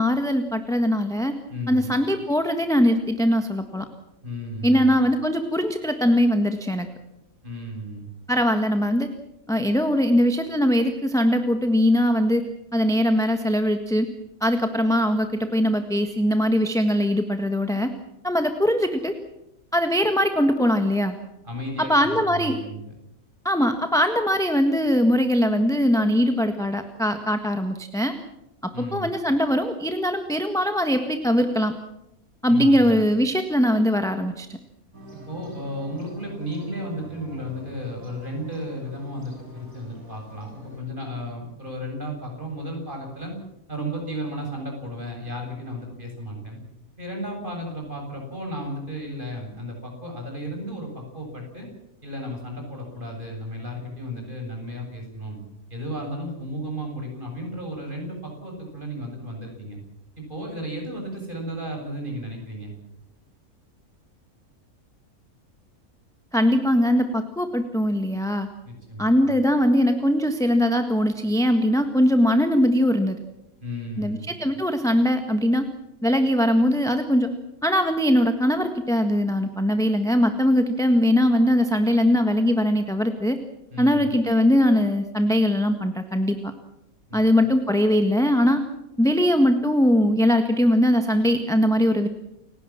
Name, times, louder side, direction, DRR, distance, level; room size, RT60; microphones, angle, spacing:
voice 1, 0.0-1.3 1.7-3.9 4.6-6.9 8.3-9.1 9.5-12.5 12.7-14.1 14.4-17.9 18.2-19.1 19.7-21.2 21.8-22.6 23.4-28.1 28.9-31.7 32.4-34.6 66.3-68.5 69.0-73.2 74.0-75.6 76.0-77.3 77.6-83.4 83.8-86.5 87.1-88.6 89.0-92.1, equal, ahead, 6 dB, 1.5 m, -21 dB
voice 2, 1.5-1.9 4.2-4.9 7.4-8.1 21.4-22.8 28.7-29.1 32.4-33.0 35.3-43.4 43.7-46.6 47.0-51.7 52.0-55.4 55.7-59.8 60.2-62.7 68.6-69.4 73.6-74.3 83.7-84.1 87.1-87.2, equal, 35° right, 2 dB, 8.1 m, -34 dB
sound 1, 34.9-40.8, equal, 70° right, 6.9 m, -44 dB
30.0 x 17.0 x 7.5 m, 0.85 s
omnidirectional pair, 1.5 m